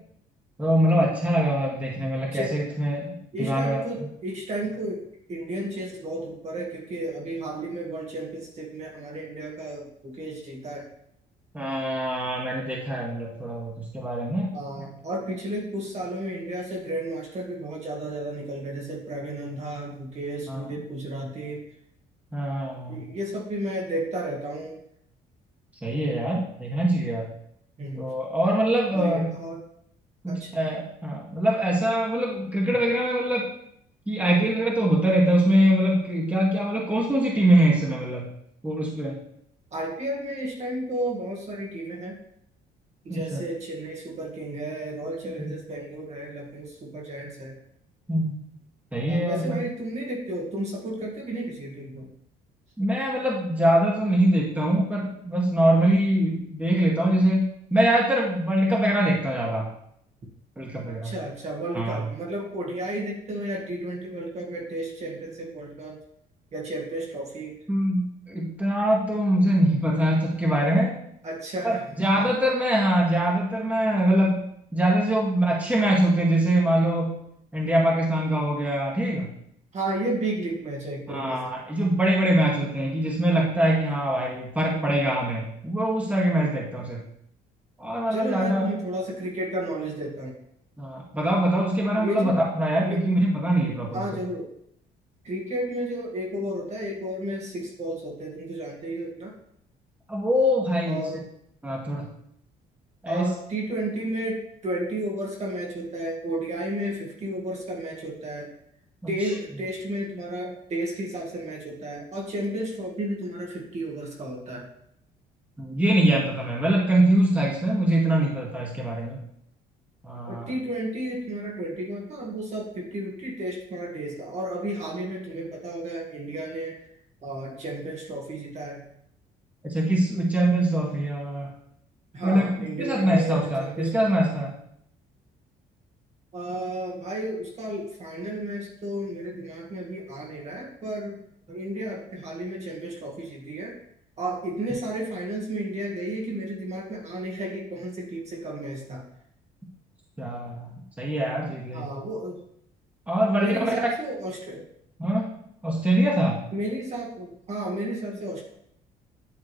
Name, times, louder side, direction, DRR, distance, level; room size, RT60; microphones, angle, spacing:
voice 1, 0.6-4.1 11.5-14.5 20.5-20.6 22.3-23.0 25.8-27.3 28.0-29.4 30.2-33.4 34.1-38.3 38.6-39.1 43.1-43.4 48.1-48.3 48.9-49.6 52.8-59.7 60.6-61.1 61.8-62.0 67.7-70.9 71.6-74.5 74.7-77.2 77.5-79.3 81.1-87.0 87.8-88.6 90.8-94.0 100.1-101.0 101.6-102.1 103.0-103.3 109.0-109.1 115.6-119.2 120.1-120.5 129.6-131.5 132.2-132.5 132.8-134.5 150.2-151.9 153.1-153.7 155.0-155.3 155.6-156.4, right 1 dB, 10° right, -4 dB, 1.9 m, -23 dB
voice 2, 3.3-10.9 14.5-21.6 22.9-24.8 27.8-28.1 28.9-29.6 30.3-30.5 39.7-42.2 43.0-47.6 49.1-52.0 60.9-66.0 66.5-67.6 71.2-71.8 72.1-72.3 79.7-81.5 88.1-90.4 92.0-92.4 92.8-93.0 93.9-94.5 95.2-99.3 100.9-101.2 103.1-108.5 109.1-114.7 120.2-126.9 127.2-128.8 132.1-134.1 136.3-141.2 141.5-143.8 144.2-149.0 151.7-152.4 153.3-154.7 156.5-158.4, right 1 dB, 40° right, -2 dB, 1.9 m, -32 dB
10.5 x 3.6 x 3.2 m, 0.70 s
cardioid pair, 110°, 17 cm